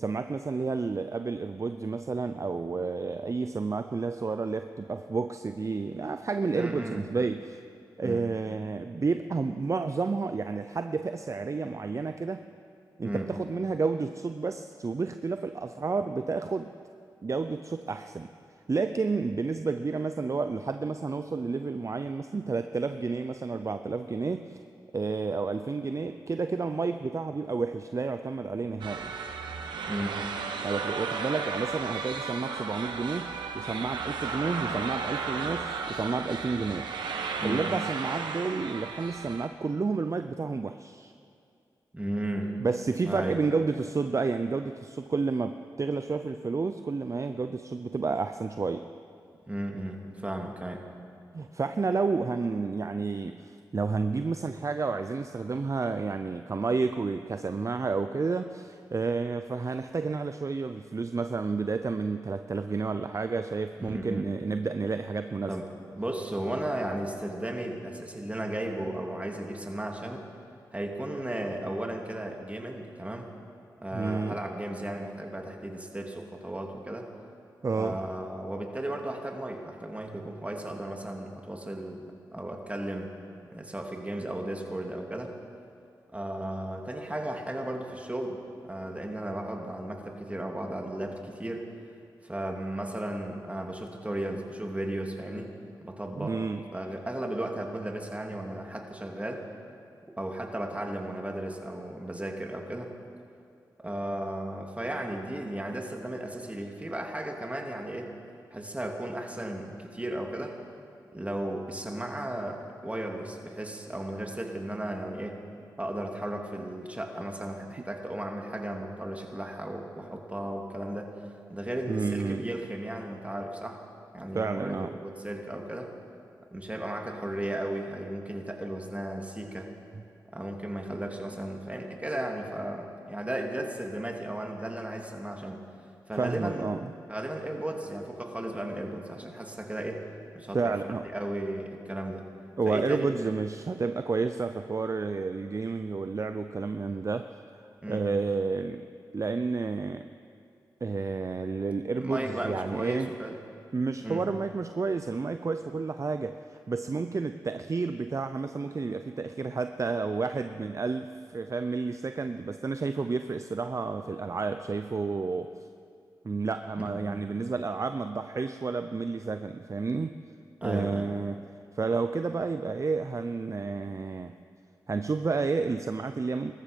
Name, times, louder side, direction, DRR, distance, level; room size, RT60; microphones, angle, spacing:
voice 1, 0.0-7.6 8.0-12.4 13.0-16.7 17.2-18.3 18.7-24.6 24.9-29.1 30.6-36.9 37.4-41.1 42.6-48.9 51.3-65.5 73.9-74.3 77.6-78.0 96.2-96.6 121.9-122.5 124.3-125.0 136.2-136.9 140.5-141.1 142.6-147.3 147.9-148.9 149.1-150.1 150.8-153.2 153.7-165.5 166.2-170.2 170.6-171.4 171.7-174.4 174.9-176.5, right 4 dB, 40° right, 9 dB, 0.5 m, -30 dB
voice 2, 6.5-7.0 8.0-8.2 13.0-13.3 29.8-30.2 37.4-37.7 41.9-42.6 43.0-43.4 49.5-50.8 63.8-64.3 65.5-70.2 70.7-73.3 73.8-77.1 77.7-83.1 83.5-85.3 86.1-91.7 92.2-96.4 96.7-99.4 100.1-102.9 103.8-108.1 108.5-110.5 111.1-115.4 115.8-123.8 124.1-125.9 126.5-129.7 130.3-135.6 136.1-136.7 137.1-140.1 140.3-142.3 142.6-143.3 147.8-148.1 152.0-153.4 154.0-154.2 166.8-167.2 170.6-171.1, right 1 dB, 15° right, 1 dB, 2.5 m, -35 dB
sound 1, 28.8-39.5, right 5 dB, 85° right, 1.1 m, -34 dB
19.5 x 13.5 x 5.2 m, 2.4 s
cardioid pair, 45°, 8 cm